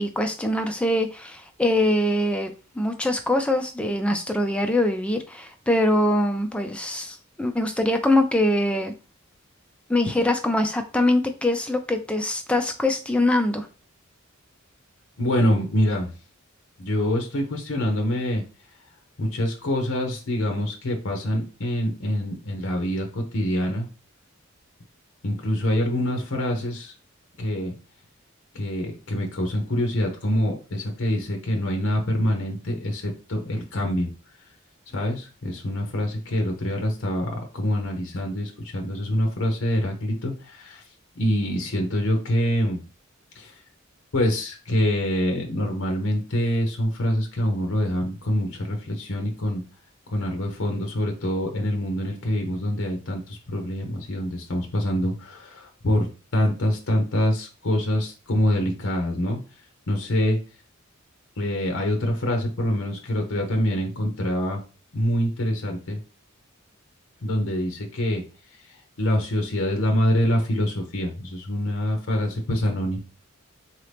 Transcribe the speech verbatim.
y cuestionarse eh, muchas cosas de nuestro diario vivir, pero pues me gustaría como que me dijeras como exactamente qué es lo que te estás cuestionando. Bueno, mira, yo estoy cuestionándome muchas cosas, digamos, que pasan en, en, en la vida cotidiana. Incluso hay algunas frases que, que, que me causan curiosidad, como esa que dice que no hay nada permanente excepto el cambio. ¿Sabes? Es una frase que el otro día la estaba como analizando y escuchando. Esa es una frase de Heráclito y siento yo que pues que normalmente son frases que a uno lo dejan con mucha reflexión y con, con algo de fondo, sobre todo en el mundo en el que vivimos, donde hay tantos problemas y donde estamos pasando por tantas, tantas cosas como delicadas, ¿no? No sé, eh, hay otra frase, por lo menos que el otro día también encontraba muy interesante, donde dice que la ociosidad es la madre de la filosofía. Eso es una frase pues anónima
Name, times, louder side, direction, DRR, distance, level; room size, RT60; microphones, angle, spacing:
voice 1, 0.0-8.9 9.9-13.7, left 1 dB, 5° left, 6 dB, 0.3 m, -23 dB
voice 2, 15.2-16.1 16.8-18.4 19.2-23.9 25.2-26.9 27.4-27.7 28.5-34.1 34.9-40.8 41.2-42.8 43.4-43.5 44.1-49.6 50.1-59.4 59.9-60.4 61.4-64.6 64.9-66.0 67.2-68.2 69.0-73.0, equal, 70° left, 3 dB, 0.8 m, -25 dB
3.9 x 2.8 x 3.3 m, 0.34 s
head